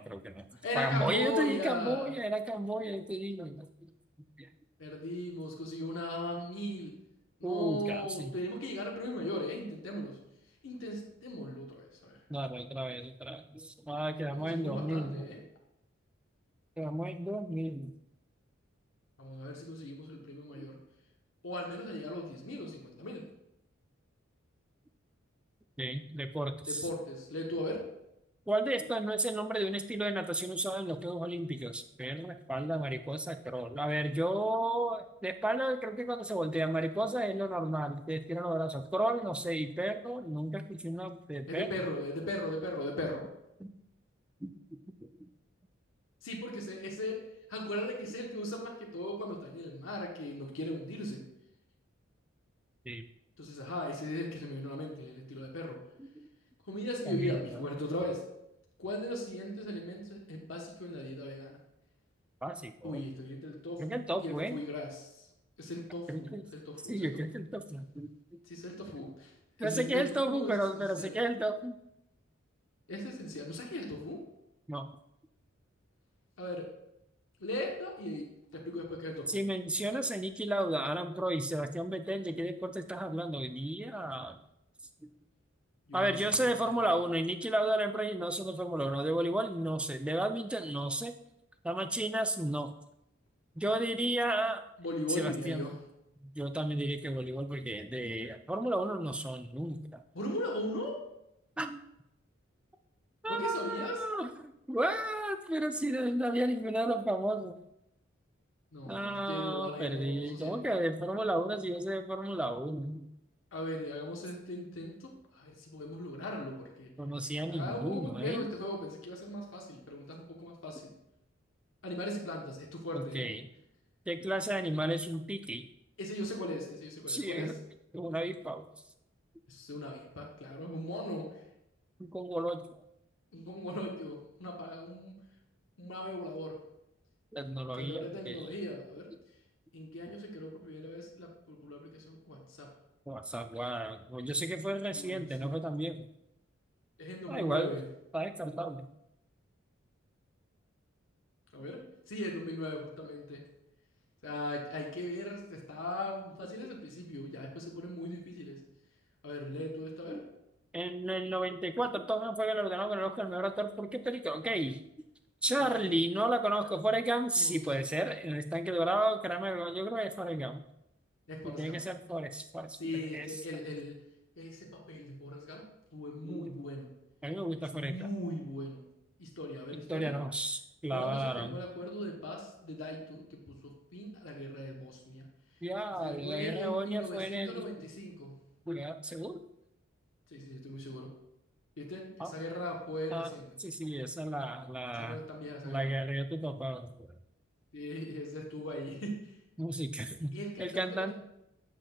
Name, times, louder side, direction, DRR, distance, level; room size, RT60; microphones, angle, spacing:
voice 1, 0.0-0.5 0.7-3.7 4.4-4.5 7.4-8.3 12.3-15.3 16.8-17.9 20.6-20.7 25.8-26.9 28.5-41.7 43.6-43.7 44.4-44.5 45.2-45.3 52.9-53.0 56.0-56.3 57.1-57.4 62.4-63.0 63.8-64.6 66.1-66.4 66.9-68.1 69.6-71.8 74.7-74.9 79.3-84.4 85.0-85.1 85.9-91.1 91.6-92.8 93.6-94.6 95.1-95.7 96.2-99.8 101.6-101.8 103.2-107.6 108.9-113.1 117.0-118.5 122.9-123.4 124.1-125.7 127.1-127.5 127.9-128.7 132.0-132.6 137.3-138.5 140.1-140.2 143.1-146.1 147.3-147.7 148.1-148.9 160.1-160.2 160.7-164.8 165.4-170.6 171.4-172.8 173.1-173.3 176.2-176.5 177.2-178.1 179.9-181.6 185.6-187.7 188.7-189.4 192.2-192.3 193.1-193.3 193.6-195.2 195.6-196.9 199.6-200.3 200.6-201.1, right 1 dB, 5° right, 7 dB, 0.3 m, -33 dB
voice 2, 0.6-2.1 4.8-6.9 7.4-10.2 10.6-12.2 14.4-15.4 19.2-20.8 21.4-23.3 26.7-27.9 41.5-43.2 46.2-51.2 53.4-55.8 56.7-58.2 58.8-61.6 62.8-65.1 65.6-66.9 68.4-69.3 69.6-71.1 72.9-74.2 76.4-76.7 77.4-79.4 85.9-86.2 86.7-86.8 94.8-95.8 100.1-101.1 103.3-104.1 108.7-110.8 113.5-116.9 117.5-120.9 121.8-123.3 126.0-127.6 129.5-131.3 133.3-135.1 135.8-136.6 137.7-139.1 139.7-142.7 145.0-145.6 147.0-147.8 151.5-153.4 154.2-158.6 159.2-160.2 165.6-165.9 167.4-167.5 167.8-167.9 171.3-171.8 172.8-174.0 174.4-176.9 177.7-178.8 179.2-180.1 180.9-185.3 186.0-188.4 190.3-191.2 191.8-193.5 195.0-196.0 197.7-199.3 200.3-201.1, left 1 dB, 70° left, 0 dB, 1.0 m, -39 dB
7.5 x 7.5 x 2.3 m, 0.83 s
head